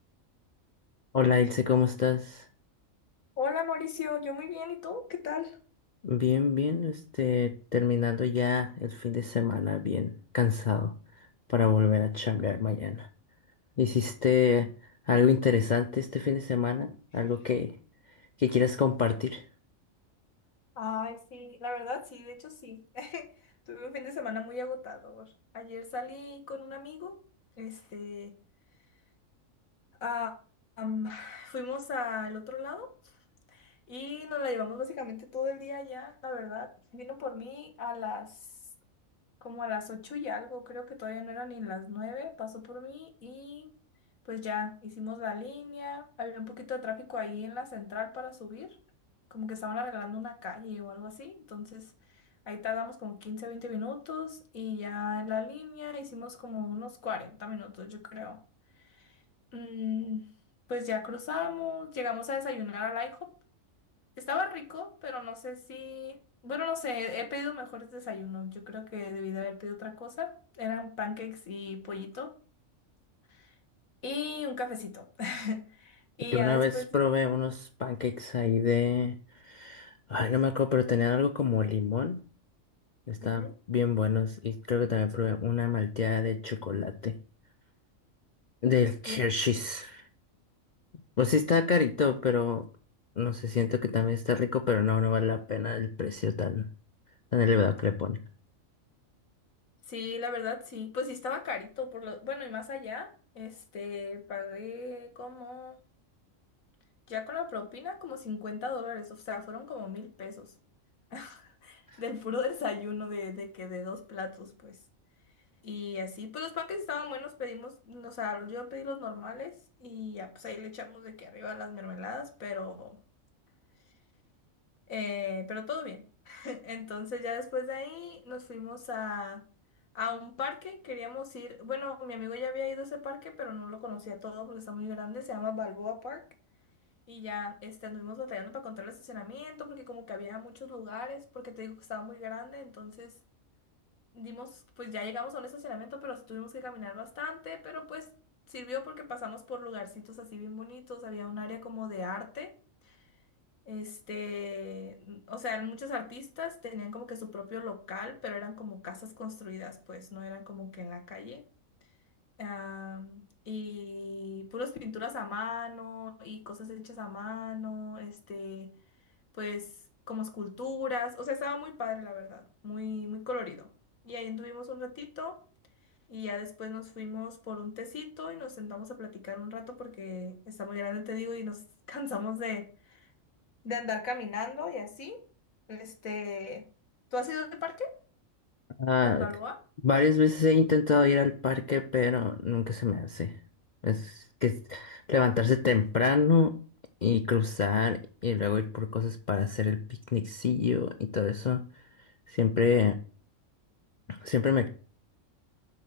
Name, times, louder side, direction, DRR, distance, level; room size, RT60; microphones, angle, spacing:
voice 1, 1.1-2.5 6.0-13.1 13.8-17.8 18.4-19.4 76.3-82.2 83.1-87.2 88.6-90.1 91.2-92.7 93.2-96.7 97.3-98.2 111.9-112.0 188.8-189.3 189.8-193.4 193.8-196.5 197.0-201.8 202.3-203.0 204.1-204.7, left 6 dB, 50° left, 9 dB, 0.5 m, -27 dB
voice 2, 3.4-5.6 20.8-23.3 23.7-27.2 27.6-28.3 30.0-30.3 30.8-32.9 33.5-38.4 39.4-43.7 44.3-48.8 49.3-51.9 52.5-58.4 59.0-59.1 59.5-60.2 60.7-63.3 64.2-72.3 73.3-73.5 74.0-76.9 83.2-83.5 89.1-89.2 99.9-105.8 107.1-110.5 111.1-114.8 115.6-123.0 124.9-129.4 130.0-136.2 137.1-143.1 144.1-148.1 148.5-152.5 152.9-153.0 153.7-161.4 162.4-168.7 169.4-169.7 170.1-173.7 174.0-175.4 176.1-181.6 181.9-183.0 183.6-185.2 185.7-186.6 187.1-187.9 189.0-189.6, left 5 dB, 90° left, 6 dB, 1.8 m, -37 dB
7.8 x 5.9 x 6.1 m, 0.39 s
omnidirectional pair, 1.4 m